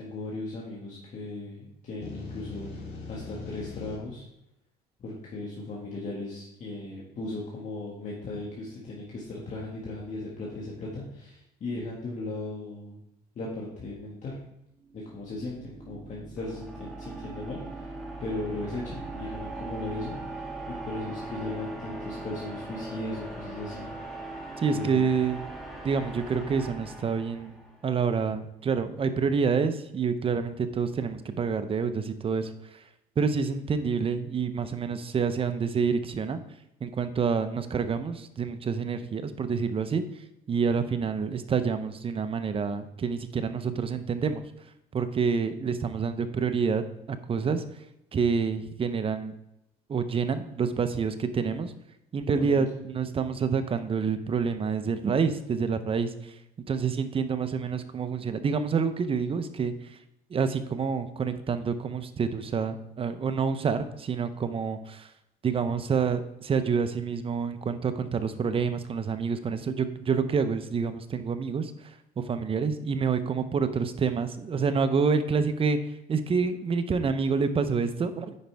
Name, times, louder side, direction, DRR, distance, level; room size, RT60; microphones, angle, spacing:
voice 1, 0.0-2.8 3.1-4.2 5.0-13.0 13.3-14.4 14.9-17.9 18.2-24.2 24.6-25.0 52.3-52.5, left 2 dB, 45° left, -4 dB, 1.8 m, -37 dB
sound 1, 2.0-3.9, left 3 dB, 70° left, 3.1 m, -40 dB
sound 2, 14.8-27.9, right 2 dB, ahead, 1.8 m, -40 dB
voice 2, 24.6-25.4 25.8-27.5 27.8-32.8 33.2-36.4 36.8-40.0 40.5-44.5 44.9-46.8 47.1-47.6 48.1-49.4 49.9-51.7 52.1-56.3 56.7-59.7 60.3-65.1 65.4-75.8 76.1-78.4, right 5 dB, 35° right, 10 dB, 0.7 m, -28 dB
9.5 x 5.2 x 3.5 m, 0.83 s
cardioid pair, 110°, 17 cm